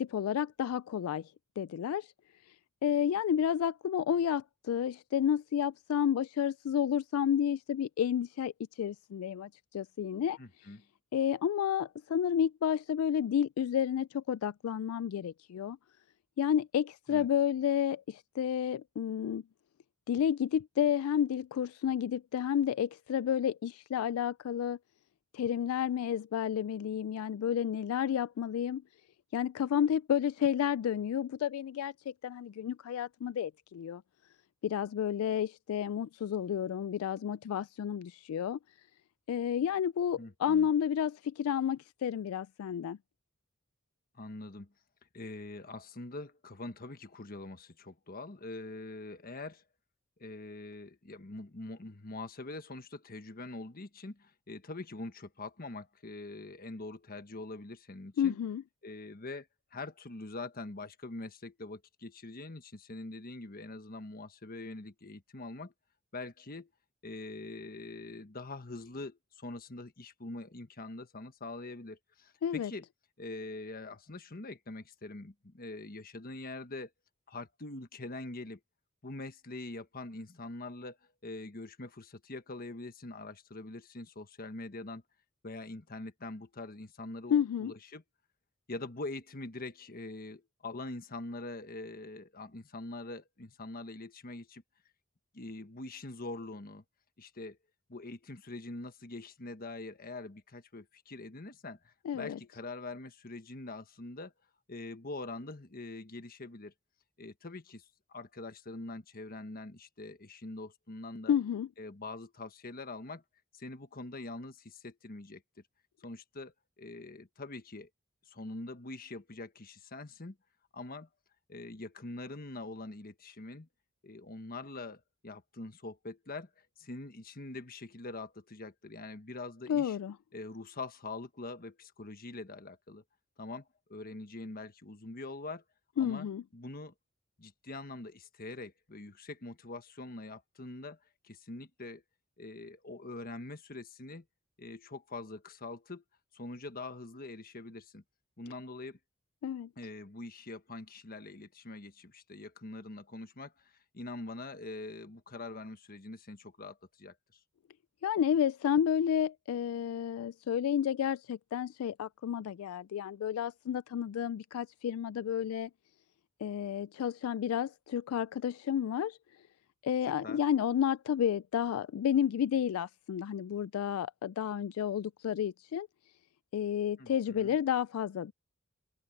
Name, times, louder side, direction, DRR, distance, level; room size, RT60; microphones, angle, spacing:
voice 1, 0.0-2.1 2.5-2.6 2.8-10.4 11.1-15.8 16.4-19.4 20.1-24.8 25.3-28.8 29.3-34.0 34.6-38.6 39.3-43.0 58.2-58.6 72.4-72.7 87.3-87.7 102.1-102.4 111.3-111.7 129.7-130.1 136.0-136.4 149.4-149.7 158.0-165.7 166.4-169.2 169.8-175.9 176.5-178.3, left 9 dB, 90° left, 0.3 m, -31 dB
voice 2, 10.4-10.8 17.1-17.3 40.2-40.7 44.1-44.7 45.1-49.6 50.2-58.4 58.8-65.7 66.1-66.7 67.0-72.9 73.2-76.9 77.3-78.6 79.0-81.0 81.2-85.0 85.4-88.0 88.7-94.6 95.3-96.8 97.2-97.6 97.9-104.3 104.7-106.7 107.2-111.3 111.8-113.2 113.5-115.4 116.0-117.9 118.2-120.4 120.7-121.1 121.5-123.7 124.0-130.0 130.3-133.0 133.4-135.6 136.0-136.3 136.5-136.9 137.4-141.0 141.2-142.0 142.4-144.2 144.6-146.0 146.3-148.0 148.4-149.0 149.8-157.4 170.1-170.4 177.0-177.6, left 2 dB, 45° left, 1.3 m, -44 dB
open air
head